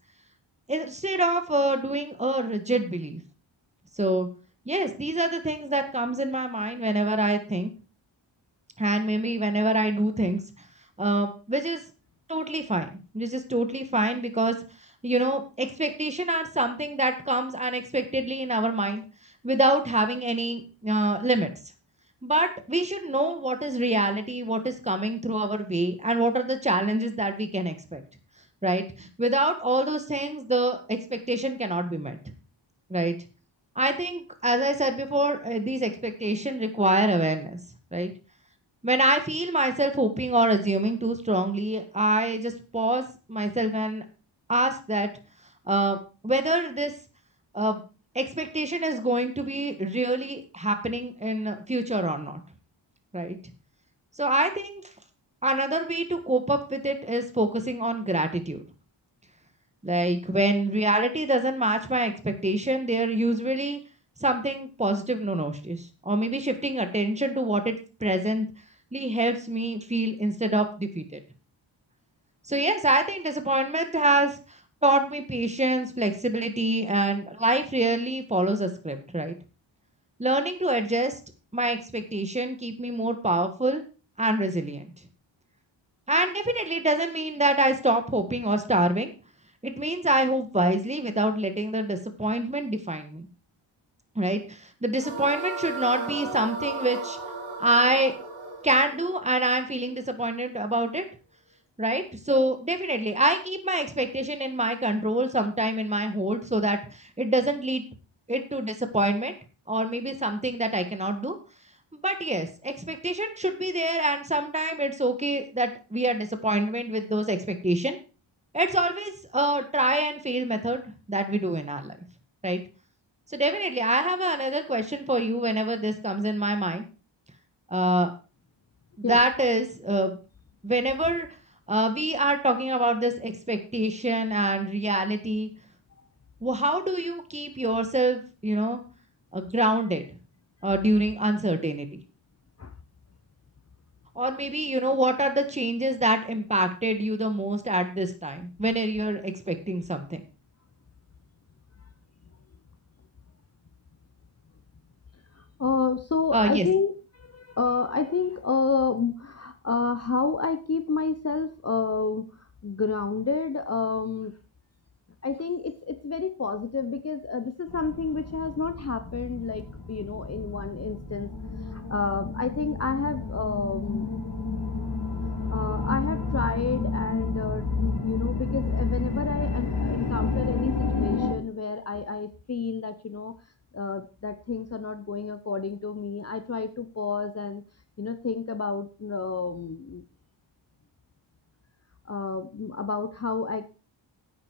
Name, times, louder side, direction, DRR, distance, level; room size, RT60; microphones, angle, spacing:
voice 1, 0.7-3.2 4.0-4.3 4.6-7.7 8.8-10.4 11.0-11.8 12.3-14.5 15.0-19.0 19.4-21.5 22.2-28.0 28.6-32.2 32.9-33.1 33.7-37.6 37.9-38.1 38.8-44.0 44.5-45.1 45.7-46.0 46.2-46.9 47.5-47.8 48.1-52.4 53.1-53.4 54.2-54.7 55.4-58.6 59.8-63.8 64.2-67.7 68.0-68.5 68.9-71.2 72.5-74.4 74.8-79.3 80.2-81.1 81.5-83.8 84.2-84.9 86.1-89.1 89.6-93.3 94.1-97.2 97.6-98.1 98.6-101.0 101.8-107.8 108.3-109.3 109.7-111.4 112.0-118.0 118.5-120.8 121.1-122.0 122.4-122.6 123.3-126.8 127.7-128.1 129.0-130.1 130.6-131.3 131.7-135.5 136.4-138.8 139.3-140.0 140.6-141.9 144.1-150.2 156.3-156.7, right 1 dB, 15° right, 8 dB, 1.7 m, -26 dB
sound 1, 95.0-100.2, right 3 dB, 75° right, 5.0 m, -35 dB
voice 2, 155.3-162.3 162.6-164.3 165.2-171.3 171.7-174.1 175.5-183.3 183.7-187.6 188.0-190.0 192.1-193.7, left 5 dB, 30° left, 10 dB, 0.8 m, -29 dB
sound 2, 167.7-181.3, left 4 dB, 55° left, 4.0 m, -30 dB
10.5 x 8.5 x 4.7 m, 0.33 s
wide cardioid pair, 95°, 47 cm